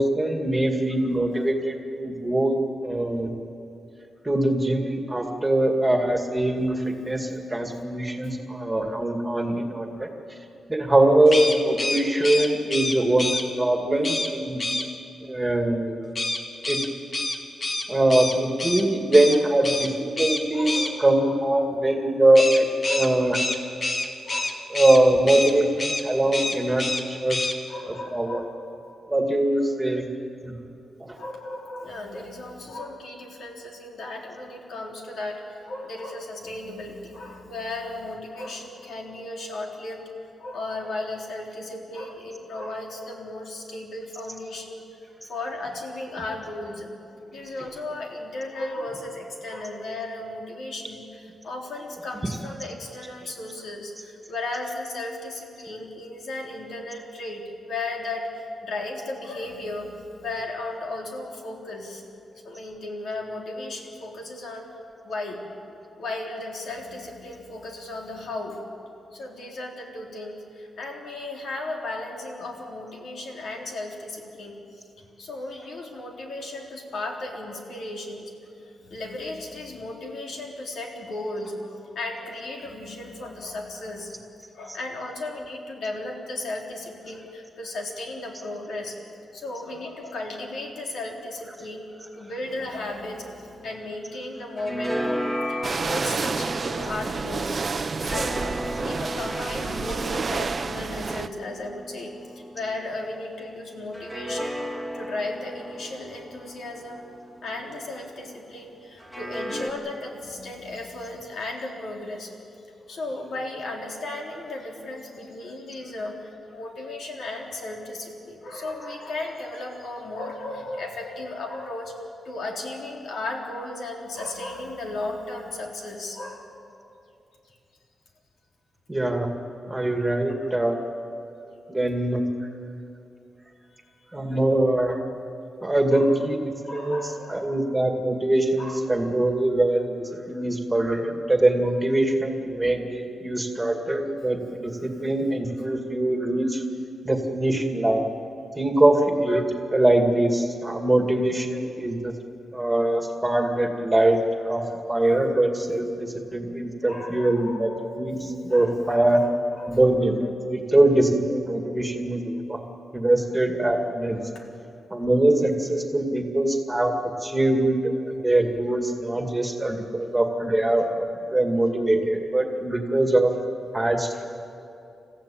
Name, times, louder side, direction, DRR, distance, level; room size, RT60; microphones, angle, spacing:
voice 1, 0.0-2.6 2.8-3.3 4.2-10.1 10.7-14.6 15.2-16.1 16.7-16.8 17.9-23.4 24.7-27.5 27.9-28.4 29.1-30.0 30.4-30.6 31.0-31.2 84.7-84.8 128.9-129.3 129.7-130.8 131.7-132.2 134.1-135.0 135.6-137.0 137.3-146.6 147.0-148.0 148.6-149.4 149.7-152.1 152.5-154.2 154.5-154.6 154.9-159.2 159.7-160.1 160.5-162.6 162.9-164.2 164.9-173.3 173.7-174.3, right 1 dB, 10° right, 3 dB, 2.3 m, -22 dB
sound 1, 11.3-13.4 14.0-14.3 14.6-14.9 16.2-18.8 19.1-19.4 19.6-19.9 20.2-20.9 22.4-25.0 25.3-25.5 25.8-26.0 26.3-27.0 27.3-27.5, left 2 dB, 35° left, 2.0 m, -27 dB
voice 2, 20.5-21.8 22.9-23.2 24.3-24.7 27.7-28.6 31.2-40.1 40.4-45.0 45.3-46.9 47.3-62.0 62.4-64.7 65.0-65.4 66.0-68.6 69.1-74.8 75.2-78.3 78.6-84.1 84.5-89.0 89.3-107.0 107.4-112.3 112.9-121.9 122.3-126.6 130.3-130.5 135.9-136.1 136.6-137.6 138.6-139.0 144.2-144.3 144.8-145.0 155.1-155.2 156.9-157.9 158.1-159.8 164.4-164.5, left 2 dB, 80° left, 0 dB, 3.5 m, -35 dB
sound 2, 92.4-94.1 94.4-103.1 103.9-108.0 109.0-109.7, equal, 10° left, 2.3 m, -35 dB
sound 3, 95.6-101.3, right 4 dB, 40° right, 0.8 m, -29 dB
29.5 x 15.0 x 8.8 m, 2.6 s
wide cardioid pair, 130°, 0 cm